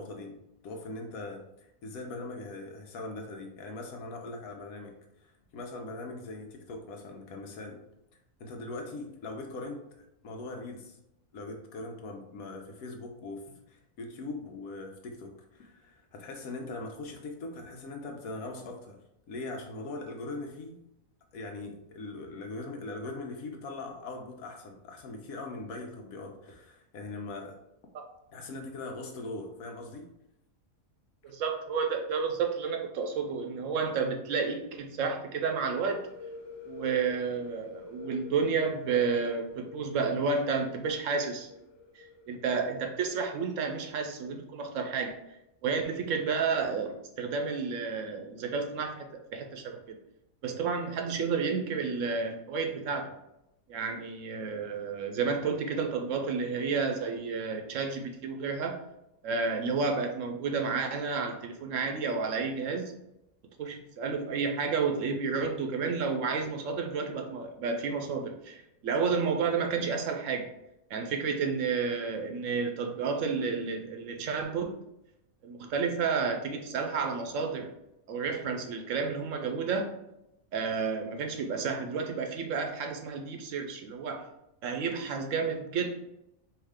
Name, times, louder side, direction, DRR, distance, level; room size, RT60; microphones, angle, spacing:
voice 1, 0.0-7.8 8.4-11.0 11.3-19.0 19.3-20.8 21.3-27.6 28.3-30.1, left 2 dB, 90° left, 3 dB, 1.3 m, -41 dB
voice 2, 31.2-36.0 36.7-41.5 42.3-45.2 45.6-50.0 50.4-53.1 53.7-58.8 59.2-62.9 63.6-70.4 70.9-74.7 75.4-77.7 78.1-79.9 80.5-84.3 84.6-85.9, right 5 dB, 70° right, 4 dB, 0.9 m, -31 dB
sound 1, 35.5-43.1, left 5 dB, 60° left, 0.9 m, -48 dB
4.7 x 2.7 x 3.5 m, 0.85 s
omnidirectional pair, 1.5 m